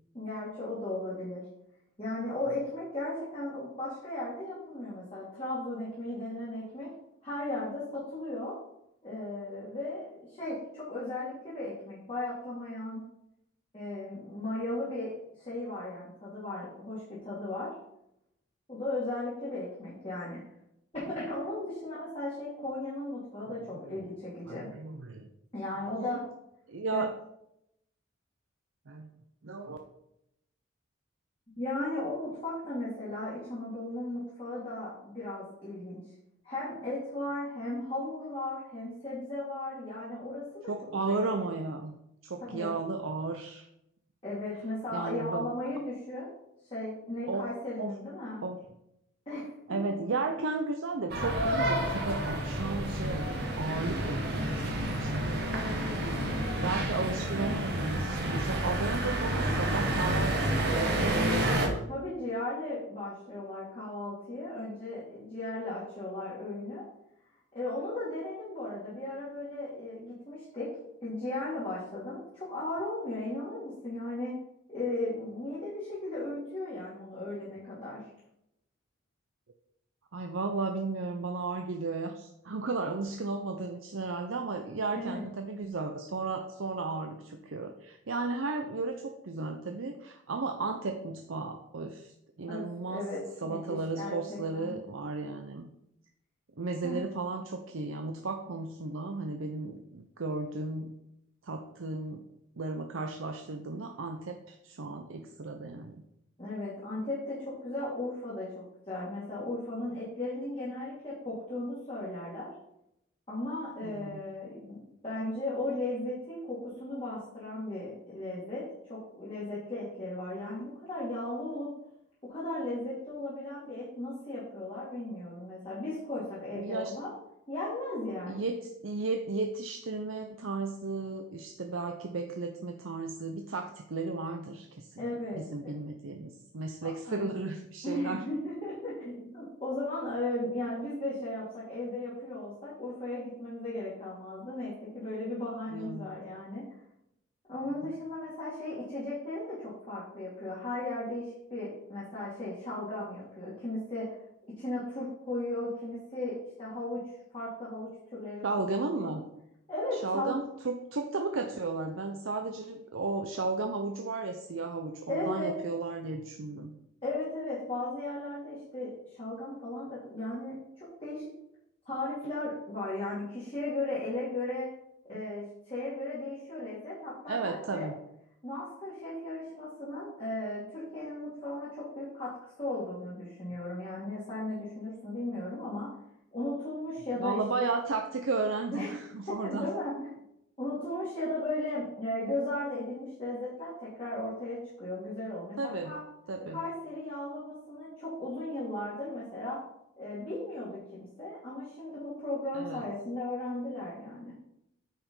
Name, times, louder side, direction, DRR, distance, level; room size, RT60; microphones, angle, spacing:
voice 1, 0.1-1.4 2.0-6.9 7.2-8.6 9.0-13.0 13.7-17.7 18.7-20.4 20.9-24.7 25.5-26.2 26.9-27.0 31.6-36.0 36.4-41.1 42.4-42.7 44.2-46.3 46.7-48.4 49.3-49.5 49.8-49.9 61.9-66.9 67.5-70.7 71.0-74.4 74.7-78.0 84.9-85.2 92.5-94.7 96.8-97.0 106.4-112.5 113.3-118.6 118.9-121.7 122.2-127.1 127.5-128.5 135.0-135.7 136.8-137.3 137.8-146.6 147.5-154.1 154.5-157.0 157.3-158.4 158.8-159.2 159.7-160.4 165.1-165.5 167.0-171.3 171.8-174.7 175.1-177.9 178.4-185.9 186.3-187.7 188.7-188.9 189.4-190.1 190.6-196.0 196.5-199.6 200.0-204.4, left 2 dB, 30° left, -9 dB, 2.8 m, -36 dB
voice 2, 23.5-23.9 24.5-25.3 26.0-26.3 26.7-27.2 28.9-29.1 29.4-29.8 40.7-42.0 42.2-43.7 44.9-45.5 47.3-47.5 47.8-48.0 48.4-48.6 49.7-56.0 56.5-61.8 80.1-93.1 93.4-95.7 96.6-101.0 101.4-102.2 102.6-106.0 113.8-114.3 126.6-126.9 128.3-135.0 135.3-138.3 145.7-146.2 147.8-148.0 158.4-159.3 159.9-166.7 175.1-175.2 177.3-178.0 187.2-189.7 195.6-196.0 196.3-196.7 202.5-202.9, right 3 dB, 80° right, 4 dB, 0.7 m, -34 dB
sound 1, 51.1-61.7, right 1 dB, 50° right, 1.5 m, -30 dB
8.8 x 5.0 x 5.4 m, 0.79 s
head